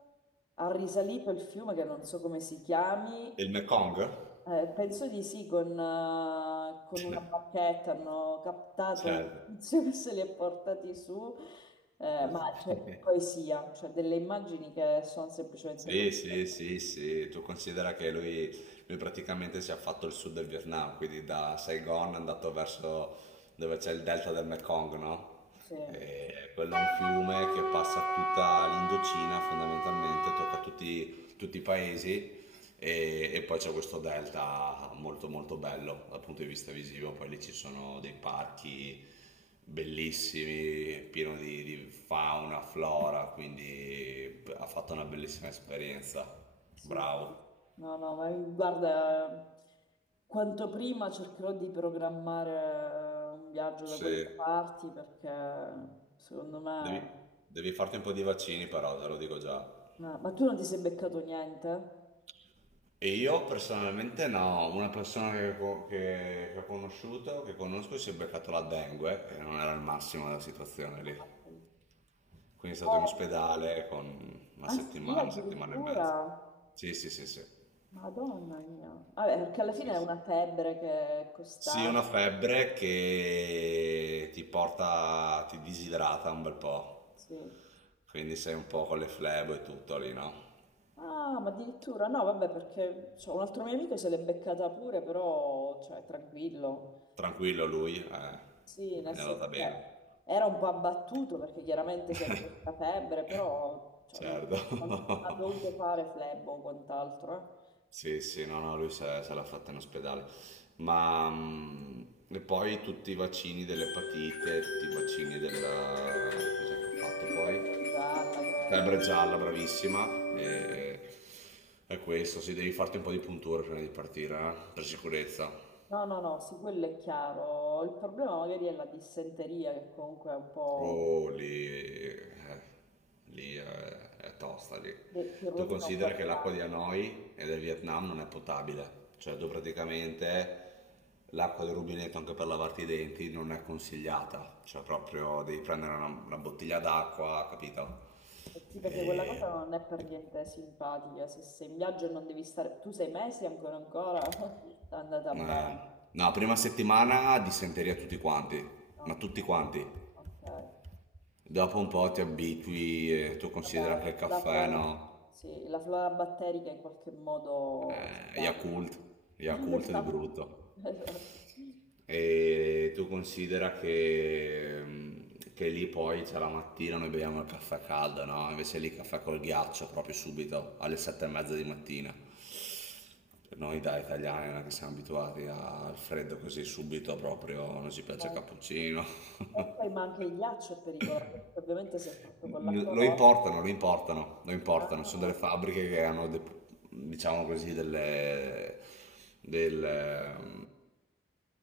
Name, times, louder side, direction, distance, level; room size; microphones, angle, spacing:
voice 1, 0.6-3.4 4.5-11.7 12.0-15.9 25.7-26.0 46.8-47.0 47.8-49.5 50.3-56.0 56.3-57.1 60.0-61.9 71.2-71.6 72.9-73.1 74.7-76.4 77.9-82.0 87.3-87.6 91.0-96.8 98.8-99.8 100.3-102.3 102.7-103.8 104.1-104.5 104.8-104.9 105.3-107.5 117.5-118.9 125.9-131.0 135.1-136.5 148.7-155.8 159.0-159.5 160.4-160.7 163.6-164.8 165.4-168.1 168.4-168.5 169.5-170.1 170.8-171.3 171.6-171.8 188.2-188.4 189.5-191.3 191.6-193.2 194.8-195.3, left 1 dB, 25° left, 2.0 m, -36 dB
voice 2, 3.4-4.3 7.0-7.2 9.1-9.3 12.2-12.3 12.7-13.0 15.8-39.3 39.7-46.4 46.8-47.4 53.9-54.3 56.8-57.1 57.5-59.7 63.0-71.3 72.6-75.3 75.5-76.0 76.8-77.5 81.6-87.0 88.1-90.5 97.2-98.5 99.0-99.8 102.1-102.5 103.3-103.4 104.2-105.6 107.9-117.7 118.7-125.7 130.8-132.7 133.3-135.0 135.3-140.7 141.3-149.4 155.3-155.7 156.1-158.7 159.1-159.9 161.5-165.0 167.9-169.0 169.4-170.5 171.1-171.4 172.1-183.1 183.5-189.7 191.0-191.3 192.4-196.5 196.9-200.7, right 2 dB, 40° right, 1.4 m, -35 dB
Wind instrument woodwind instrument, 26.7-30.7, right 1 dB, 5° right, 2.4 m, -32 dB
sound 1, 113.7-120.8, left 1 dB, 85° left, 1.8 m, -35 dB
24.5 x 18.0 x 9.9 m
head